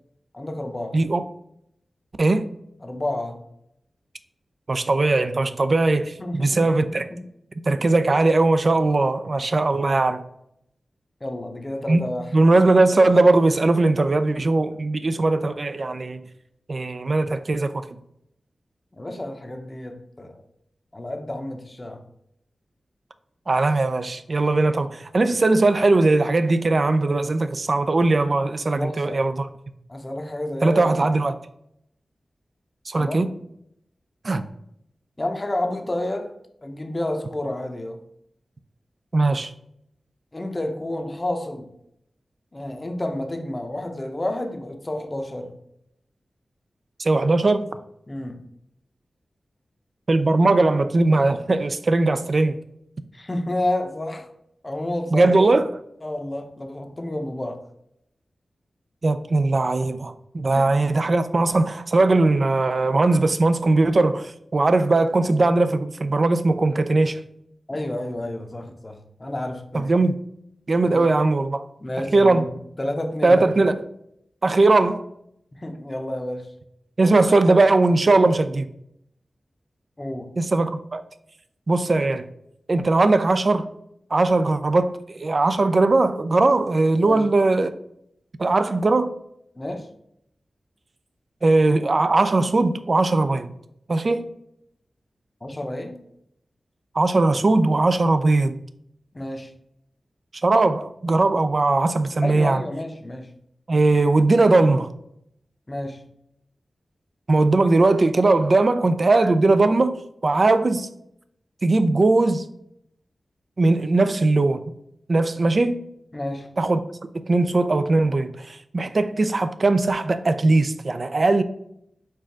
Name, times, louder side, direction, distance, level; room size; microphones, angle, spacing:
voice 1, 0.3-1.0 2.8-3.4 6.2-6.7 6.9-7.2 11.2-12.4 18.9-20.4 20.9-22.0 28.7-29.2 29.9-30.8 32.9-33.3 35.2-36.3 36.6-38.0 40.3-41.7 42.5-45.5 48.1-48.4 53.1-54.3 54.6-55.3 56.0-57.6 60.5-60.7 67.7-69.9 70.8-71.1 71.8-73.6 75.5-76.5 80.0-80.3 87.0-87.3 89.6-89.9 95.4-96.0 99.1-99.6 102.2-103.3 105.7-106.1 116.1-116.6, left 1 dB, 30° left, 0.6 m, -30 dB
voice 2, 0.9-1.2 2.2-2.5 4.7-7.1 7.7-10.2 11.9-12.0 12.3-16.2 16.7-17.8 23.5-29.5 30.6-31.3 32.9-33.3 34.2-34.4 39.1-39.5 47.0-47.7 50.1-52.5 55.1-55.8 59.0-67.2 69.7-70.2 70.7-71.6 72.1-72.5 73.2-73.8 74.4-75.0 77.0-78.7 80.4-81.0 81.7-82.2 82.7-83.7 84.1-87.7 88.4-89.1 91.4-93.5 93.9-94.3 96.9-98.6 100.4-102.6 103.7-104.9 107.3-110.0 110.2-110.9 111.6-112.4 113.6-114.7 115.1-115.8 116.6-116.8 117.1-121.4, right 2 dB, 55° right, 0.3 m, -19 dB
4.5 x 2.4 x 4.5 m
cardioid pair, 60°, 0 cm